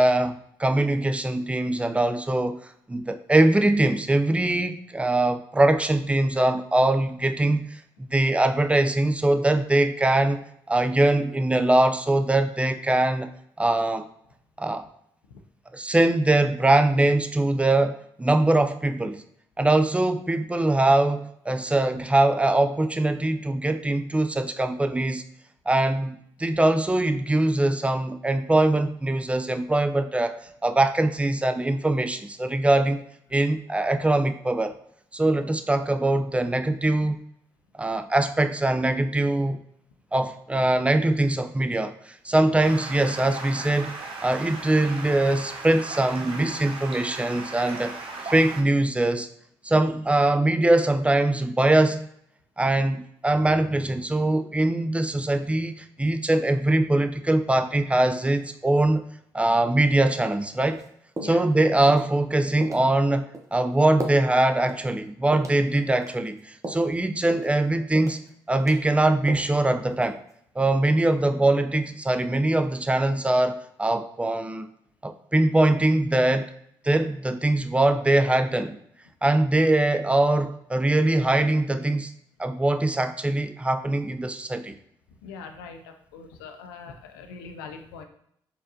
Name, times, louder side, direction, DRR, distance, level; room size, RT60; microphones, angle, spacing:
voice 1, 0.0-2.6 2.9-13.3 13.6-14.0 14.6-14.9 15.7-19.2 19.6-25.2 25.7-33.0 33.3-34.7 35.1-37.2 37.8-39.6 40.1-43.9 44.2-48.0 48.2-49.3 49.6-52.0 52.6-59.1 59.3-60.8 61.2-68.2 68.5-70.2 70.6-74.7 75.0-76.5 76.8-78.8 79.2-82.1 82.4-84.7, right 2 dB, 10° right, 8 dB, 0.4 m, -22 dB
Stream, 42.6-48.6, right 3 dB, 55° right, 1.0 m, -37 dB
sound 1, 60.7-60.9 61.2-61.5 61.9-62.1 62.6-62.9 63.3-63.5 64.0-64.3 64.7-64.8 65.3-65.6 66.0-66.9 67.3-67.6 68.0-68.3 68.6-69.6 69.9-70.3, right 1 dB, 30° right, 1.0 m, -36 dB
voice 2, 85.2-88.0, left 5 dB, 85° left, 6 dB, 0.4 m, -42 dB
4.0 x 3.7 x 2.7 m, 0.71 s
hypercardioid pair, 45°, 11 cm